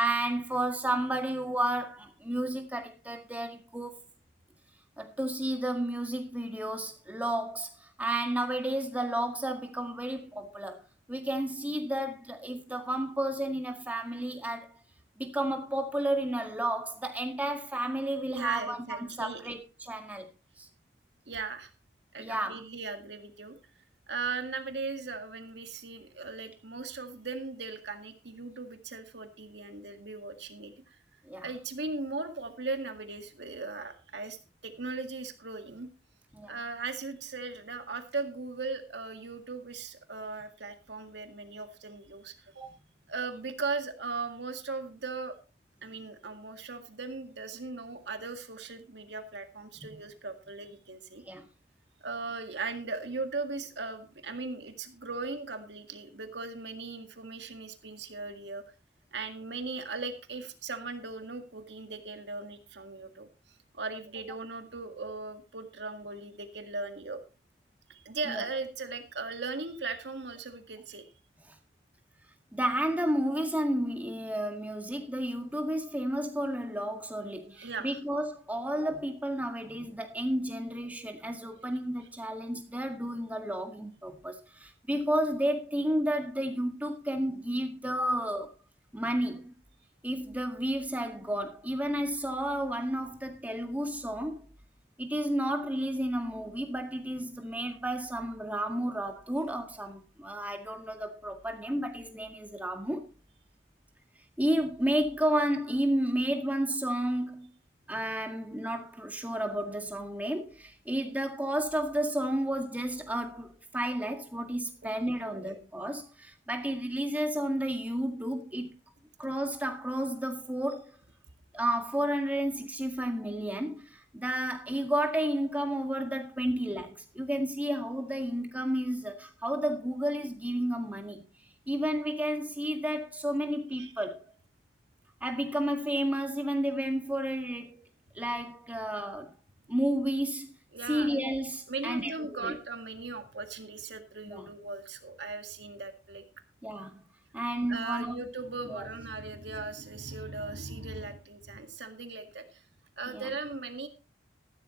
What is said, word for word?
And for somebody who are music addicted, they go uh, to see the music videos logs, and nowadays the logs are become very popular. We can see that if the one person in a family had become a popular in a logs, the entire family will have Yeah, a one exactly. separate channel. Yeah, I Yeah. completely agree with you. Uh, nowadays, uh, when we see uh, like most of them, they'll connect YouTube itself for T V and they'll be watching it. Yeah. It's been more popular nowadays uh, as technology is growing. Yeah. Uh, as you said, uh, after Google, uh, YouTube is uh, a platform where many of them use uh, because uh, most of the I mean, uh, most of them doesn't know other social media platforms to use properly. We can say, Yeah. uh, and YouTube is, uh, I mean, it's growing completely because many information is being shared here, and many uh, like if someone don't know cooking, they can learn it from YouTube, or if they don't know to uh, put rangoli, they can learn here. Yeah, Yeah. uh, it's like a learning platform also we can say. Than the movies and mu- uh, music, the YouTube is famous for the logs only, Yeah, because all the people nowadays, the young generation, as opening the challenge, they're doing a logging purpose, because they think that the YouTube can give the money if the views are gone. Even I saw one of the Telugu song. It is not released in a movie, but it is made by some Ramu Rathod or some, uh, I don't know the proper name, but his name is Ramu. He make one. He made one song. I'm not sure about the song name. It, the cost of the song was just uh, five lakhs. What he spent on that cost, but he releases on the YouTube. It crossed across the four uh, four hundred sixty-five million. The he got a income over the twenty lakhs. You can see how the income is, how the Google is giving a money. Even we can see that so many people have become a famous. Even they went for a, like uh, movies, yeah. serials, Many and of them everything. got uh, many opportunities uh, through Yeah. YouTube also. I have seen that like Yeah. And uh, one of, YouTuber Varun yes. Aradhya has received a serial acting chance, something like that. Uh, there Yeah. are many.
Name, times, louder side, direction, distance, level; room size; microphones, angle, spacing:
voice 1, 0.0-4.1 5.0-10.8 11.1-14.7 15.2-20.3 20.6-20.7 22.2-22.6 31.3-31.5 36.3-36.6 42.6-42.7 49.9-50.0 51.3-51.5 68.3-68.4 72.5-88.5 88.9-89.5 90.0-94.5 95.0-103.1 104.4-107.5 107.9-118.7 119.2-120.9 121.5-131.2 131.7-134.2 135.2-137.8 138.1-139.3 139.7-140.5 140.9-142.6 144.3-144.5 146.6-147.0 147.3-148.2 148.7-148.8 153.1-153.3, right 1 dB, 10° right, 1.8 m, -32 dB
voice 2, 18.3-19.5 21.3-21.7 22.1-23.6 24.1-31.0 31.4-35.9 36.5-42.6 43.1-45.4 45.8-51.2 52.0-58.6 59.1-67.2 67.9-71.1 77.6-78.0 115.2-115.6 133.8-133.9 140.7-141.1 141.7-146.2 147.7-152.6 153.0-153.9, right 3 dB, 85° right, 1.9 m, -38 dB
14.0 x 12.5 x 3.1 m
head